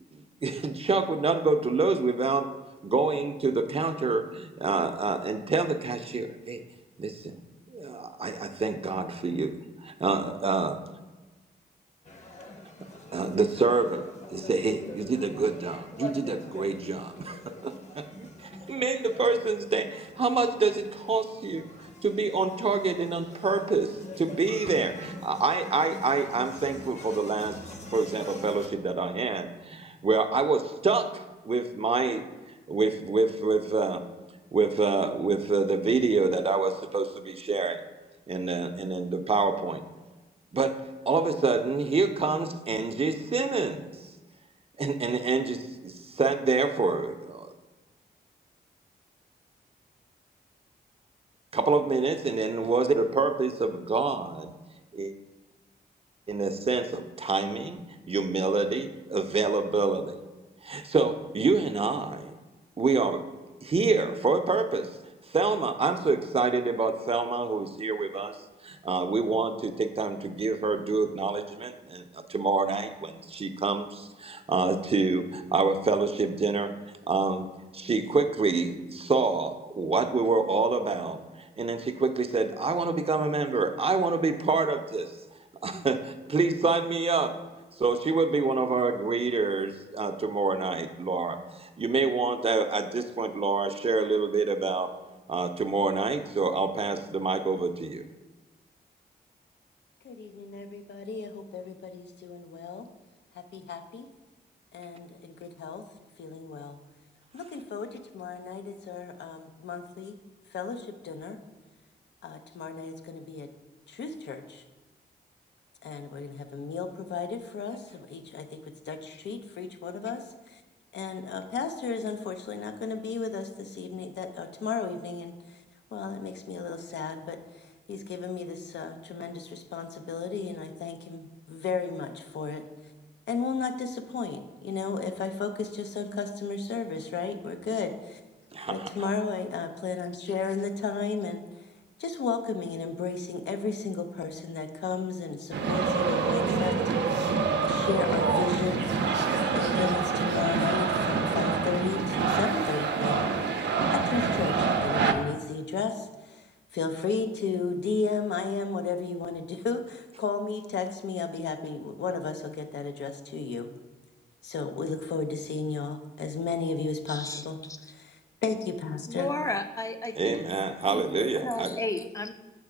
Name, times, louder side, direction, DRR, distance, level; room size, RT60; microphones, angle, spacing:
voice 1, 0.1-2.5 2.8-6.6 7.0-7.4 7.7-9.6 9.8-10.8 13.1-21.7 22.0-27.6 27.9-32.2 32.7-34.1 34.5-37.8 38.3-39.8 40.5-40.7 41.1-44.0 44.8-47.5 51.5-54.5 54.9-55.1 56.3-57.8 58.1-60.2 60.6-62.4 62.8-63.2 63.6-64.9 65.3-68.4 68.6-76.7 77.1-77.5 77.7-85.1 85.6-87.4 87.8-94.9 95.3-98.0 138.5-139.1 170.2-171.7, right 4 dB, 35° right, 8 dB, 0.5 m, -27 dB
sound 1, 12.0-28.7, left 1 dB, 40° left, 0.9 m, -44 dB
voice 2, 100.0-102.9 103.3-104.1 104.7-105.8 106.2-106.8 107.3-110.2 110.5-111.4 112.2-113.5 113.9-114.6 115.8-118.6 118.9-120.6 120.9-125.3 125.9-132.6 133.3-138.2 138.7-141.7 142.0-146.8 147.1-147.3 147.6-148.9 149.5-153.3 153.9-156.4 156.7-163.7 164.4-167.6 167.9-169.3, left 5 dB, 85° left, 8 dB, 0.5 m, -33 dB
sound 2, 145.5-155.1, right 5 dB, 85° right, 0.5 m, -26 dB
voice 3, 167.1-167.8 169.1-170.4 170.8-172.3, left 2 dB, 20° left, 9 dB, 0.4 m, -33 dB
6.5 x 3.4 x 4.9 m, 1.2 s
cardioid pair, 65°, 18 cm